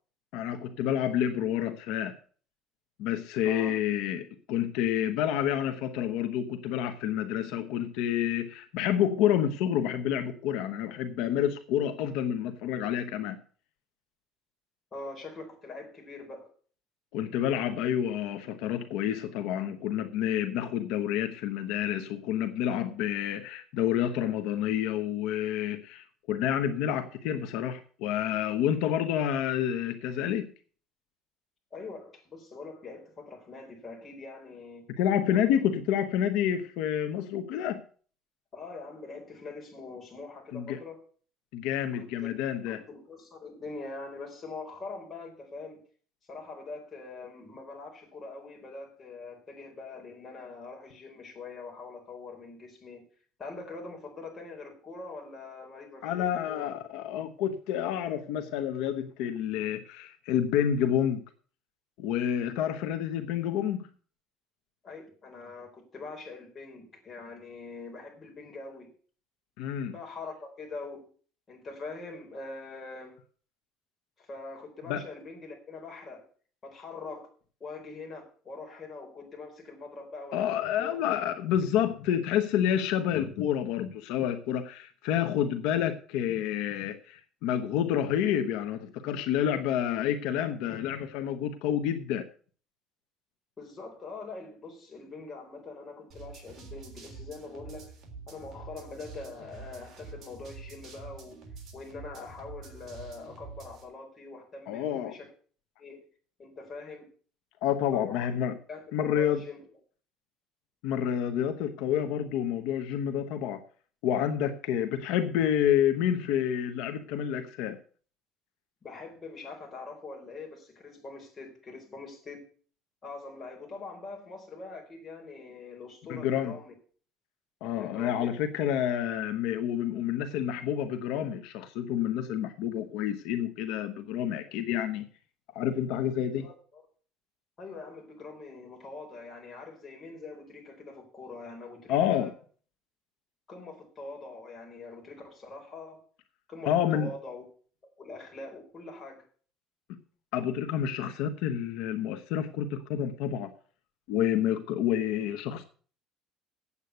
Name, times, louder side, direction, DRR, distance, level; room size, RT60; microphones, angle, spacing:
voice 1, 0.3-2.1 3.0-13.4 17.1-30.5 34.9-37.8 40.5-40.8 41.5-42.8 56.0-61.2 62.0-63.9 69.6-69.9 74.9-75.0 80.3-92.3 104.7-105.2 107.6-108.5 108.9-109.4 110.8-113.6 114.0-117.8 126.1-126.6 127.6-135.1 135.5-136.4 141.9-142.3 146.7-147.1 149.9-150.0 150.3-153.5 154.1-155.6, left 10 dB, 75° left, 7 dB, 0.9 m, -29 dB
voice 2, 14.9-16.5 31.7-34.8 35.3-35.5 38.5-41.0 41.9-42.3 42.7-45.8 46.3-53.0 53.4-56.7 64.8-68.9 69.9-71.1 71.5-73.1 74.2-76.2 76.6-77.3 77.6-80.5 80.8-81.0 93.6-97.9 98.3-101.4 101.7-105.3 105.8-106.0 106.4-107.1 107.9-108.3 108.7-109.6 118.8-122.4 123.0-126.7 127.8-128.3 136.1-136.8 137.6-142.3 143.5-146.0 146.5-147.4 148.0-149.2, left 3 dB, 25° left, 0 dB, 4.1 m, -43 dB
sound 1, 96.1-103.8, right 4 dB, 35° right, 3.3 m, -46 dB
8.4 x 8.1 x 7.9 m, 0.43 s
cardioid pair, 150°, 0 cm